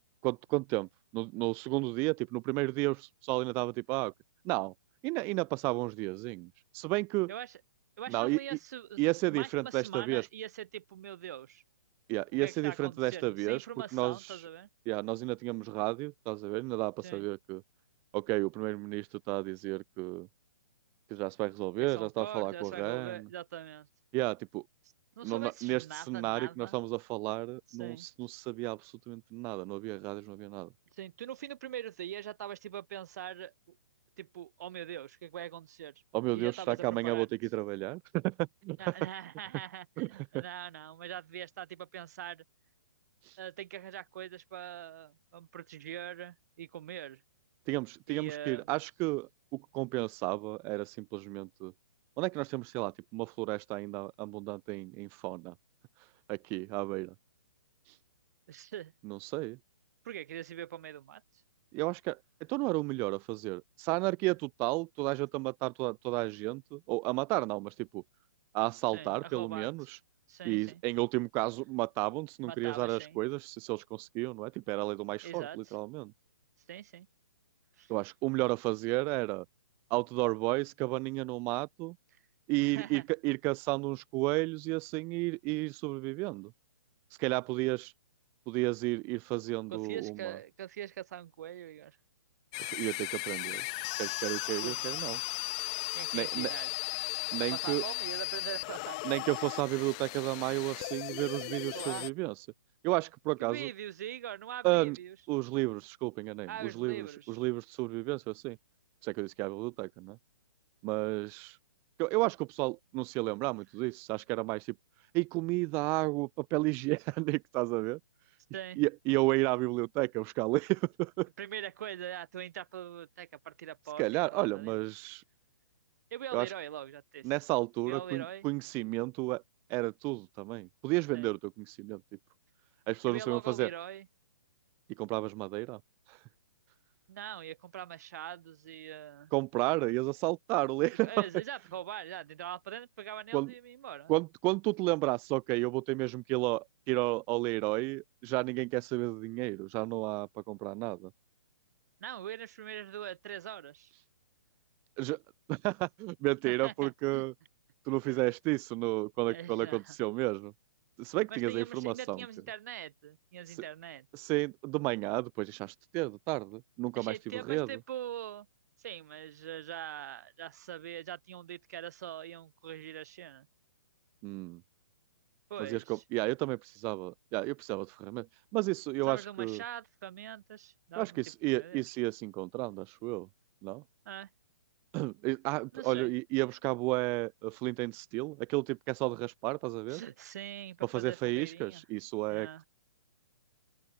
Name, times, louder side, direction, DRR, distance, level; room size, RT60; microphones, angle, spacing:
voice 1, 0.2-0.9 1.1-4.1 4.4-4.7 5.0-7.3 8.1-8.6 9.0-10.3 12.1-13.7 13.9-14.4 14.9-17.6 18.1-20.3 21.1-23.3 24.1-24.6 25.2-30.7 36.1-39.0 40.0-40.4 43.2-43.4 47.7-51.7 52.2-55.5 56.0-57.1 57.9-58.0 59.0-59.6 61.7-62.2 62.5-68.0 68.5-70.0 70.4-76.1 77.9-79.4 79.9-81.9 82.5-86.5 87.1-87.9 88.5-90.3 92.6-93.6 94.0-95.2 96.1-96.5 97.3-97.8 99.0-102.5 102.8-103.7 104.6-105.0 105.3-108.6 109.0-110.2 110.8-111.6 112.0-114.7 115.1-118.0 118.8-121.3 124.0-125.2 126.3-126.5 127.2-129.4 129.7-132.0 132.9-133.7 135.0-135.8 136.1-136.2 139.3-141.3 143.3-143.5 144.1-151.1 155.0-155.2 155.5-157.3 157.8-160.5 161.0-162.2 163.5-163.6 164.1-167.2 167.5-167.7 174.2-174.6 175.6-178.3 178.5-179.6 181.0-183.3 183.6-183.8 184.9-190.0 190.8-192.6, right 26 dB, 15° right, 1.1 m, -32 dB
voice 2, 7.3-7.6 8.0-9.0 9.3-11.6 12.3-14.7 17.0-17.3 21.8-23.9 25.2-26.8 27.7-28.1 30.9-33.8 34.2-35.9 36.3-37.3 38.8-42.4 43.4-47.2 48.1-48.7 58.5-58.9 60.0-61.2 68.9-69.7 70.3-70.8 72.4-73.2 75.2-75.8 76.7-77.1 77.8-77.9 82.6-83.0 89.7-92.0 94.6-94.9 95.9-96.7 97.4-99.2 101.7-102.1 103.4-105.2 106.5-107.4 118.5-118.8 121.4-124.8 126.1-127.3 127.9-128.5 131.1-131.3 133.1-134.1 137.1-139.3 141.0-144.1 152.0-153.9 156.5-157.2 158.0-158.2 159.3-160.0 161.3-164.1 166.9-168.5 168.8-173.5 175.5-176.0 179.1-181.2 181.5-181.8 184.1-184.3 185.7-186.1 189.9-191.8 192.3-192.6, right 11 dB, 40° right, 7.3 m, -43 dB
sound 1, 92.5-102.1, left 29 dB, 15° left, 0.5 m, -36 dB
open air
hypercardioid pair, 170°, 14 cm